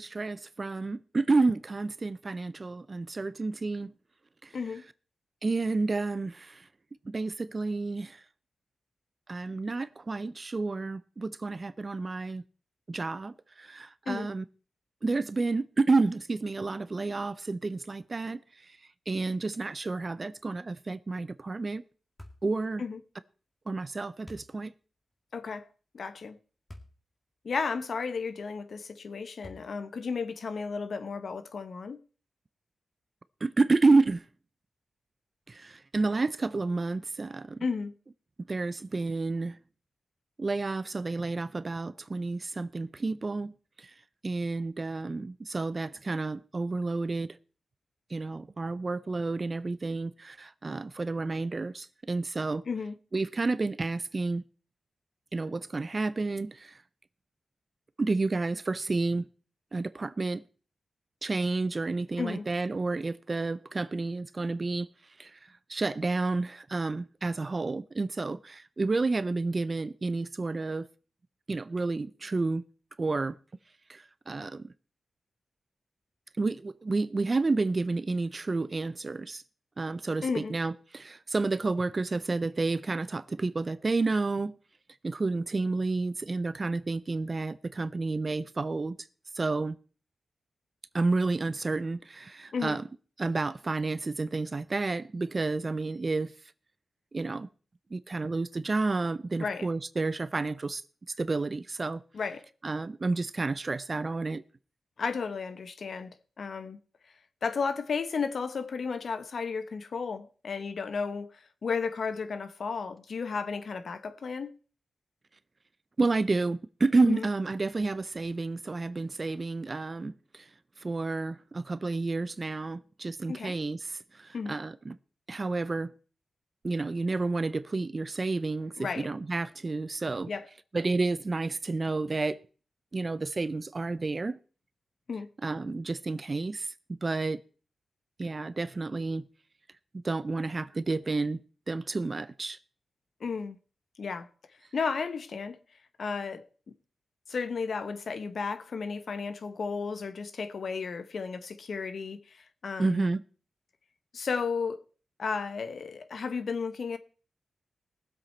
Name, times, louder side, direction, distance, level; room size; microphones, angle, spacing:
voice 1, 0.0-3.9 4.4-4.5 5.4-6.7 7.1-8.2 9.3-12.4 12.9-14.4 15.0-18.8 19.1-21.8 22.4-22.8 23.7-24.7 33.4-34.2 35.5-37.6 38.5-39.6 40.4-43.5 43.8-43.9 44.2-47.4 48.1-52.6 53.1-54.4 55.3-56.8 58.0-59.2 59.7-60.4 61.2-64.9 65.2-65.4 65.7-70.9 71.5-72.6 73.0-73.4 73.9-74.7 76.4-79.4 79.8-84.6 85.0-89.0 89.3-89.8 90.9-92.8 93.2-96.3 97.1-97.5 97.9-100.8 101.2-102.0 102.6-104.4 116.0-120.5 120.8-125.0 125.3-125.9 126.6-130.3 130.7-132.4 132.9-134.4 135.4-137.4 138.2-139.3 139.9-141.4 141.7-142.6 152.8-153.2, right 3 dB, 40° right, 0.5 m, -30 dB
sound 1, 22.2-22.5 24.3-24.5 26.7-27.0 27.6-27.7 29.4-29.9, left 1 dB, 20° left, 2.2 m, -48 dB
voice 2, 25.3-25.7 25.9-26.4 27.4-32.0 37.6-37.9 52.7-53.0 62.2-62.5 80.2-80.5 92.5-92.8 99.4-99.7 102.1-102.4 105.0-106.8 107.4-111.3 111.6-114.5 117.1-117.3 123.3-123.6 124.3-124.6 128.8-129.1 130.3-130.5 135.1-135.3 143.2-143.6 144.0-144.3 144.7-145.6 146.0-146.4 147.3-153.1 154.1-154.8 155.2-157.0, left 5 dB, 65° left, 1.0 m, -33 dB
19.0 x 7.7 x 4.3 m
wide cardioid pair, 85°, 0 cm